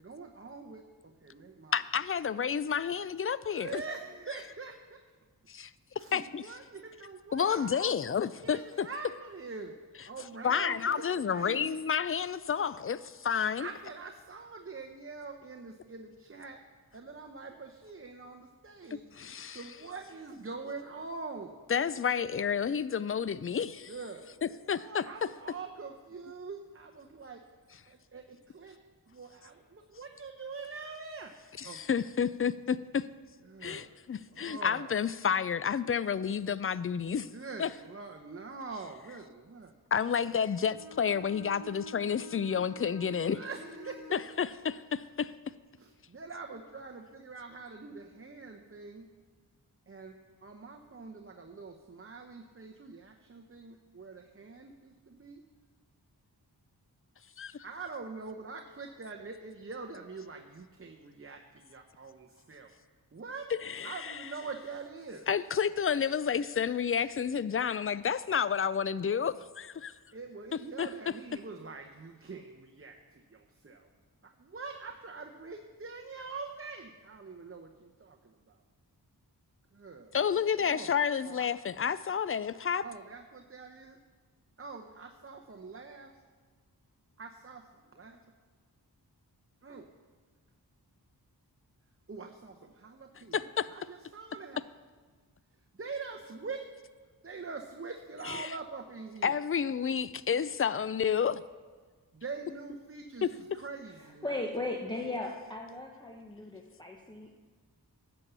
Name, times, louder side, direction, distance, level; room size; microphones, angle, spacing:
voice 1, 0.0-1.8 3.5-5.0 6.0-8.0 8.4-9.7 10.1-11.7 13.6-16.6 16.9-19.1 19.5-21.6 23.9-27.4 27.9-28.8 29.1-31.3 31.6-32.0 33.4-35.0 37.2-39.7 43.3-44.7 45.8-49.1 49.9-55.4 57.6-62.7 63.1-63.5 63.8-65.3 70.1-73.9 74.2-78.6 79.7-80.2 80.5-81.5 82.8-84.0 84.6-86.1 87.2-88.2 89.6-89.9 92.1-94.6 95.7-96.7 97.2-99.4 102.1-104.4, right 4 dB, 35° right, 0.8 m, -44 dB
voice 2, 1.7-3.8 5.5-5.7 6.1-6.4 7.3-8.9 10.4-13.7 19.2-19.6 21.7-23.9 24.4-25.1 31.6-33.1 33.6-37.3 37.6-37.7 39.9-43.4 44.1-45.3 57.4-57.5 63.6-64.2 65.3-69.9 70.8-70.9 80.1-82.8 93.3-93.7 98.3-98.5 99.2-101.4 103.2-103.3, left 7 dB, 35° left, 0.4 m, -30 dB
Bowed string instrument, 40.6-44.4, left 3 dB, 60° left, 4.0 m, -48 dB
voice 3, 104.2-107.4, left 2 dB, 10° left, 1.0 m, -37 dB
11.0 x 7.0 x 6.8 m
cardioid pair, 45°, 40 cm